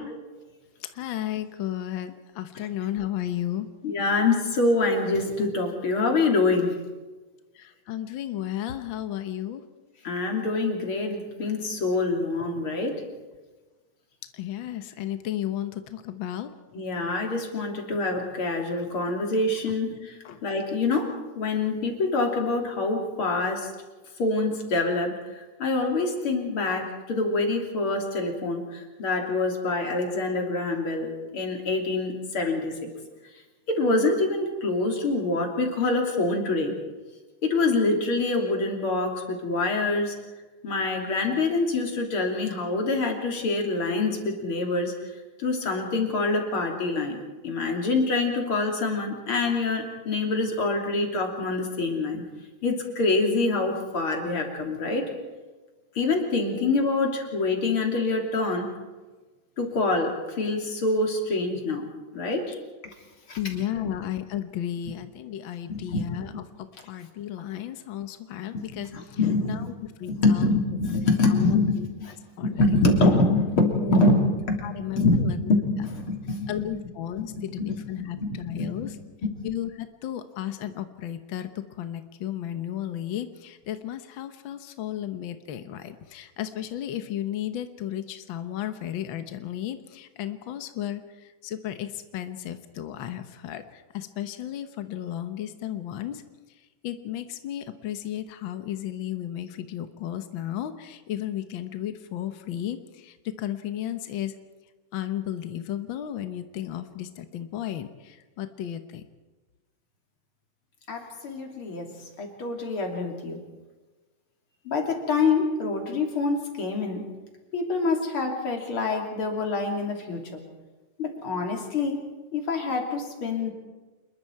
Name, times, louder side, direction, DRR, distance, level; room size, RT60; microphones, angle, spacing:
voice 1, 0.8-3.7 7.5-9.6 14.3-16.5 20.2-20.4 63.4-69.2 69.4-69.7 70.0-70.5 71.3-71.9 72.4-72.9 73.8-74.0 74.6-75.5 76.5-79.0 79.4-96.2 96.8-104.3 104.9-109.0, left 11 dB, 80° left, 9 dB, 1.1 m, -34 dB
voice 2, 3.8-6.7 10.0-13.0 16.7-23.7 24.2-32.7 33.7-36.7 37.4-40.1 40.6-44.9 45.4-52.2 52.6-55.1 56.0-58.7 59.6-61.9 62.1-62.6 63.3-63.9 65.7-66.1 68.9-69.7 70.1-72.1 72.4-76.8 77.2-79.3 110.9-111.9 112.2-113.4 114.7-117.0 117.5-120.5 121.0-122.0 122.3-123.5, left 3 dB, 40° left, 2 dB, 3.7 m, -26 dB
28.0 x 21.5 x 4.7 m, 1.2 s
omnidirectional pair, 3.7 m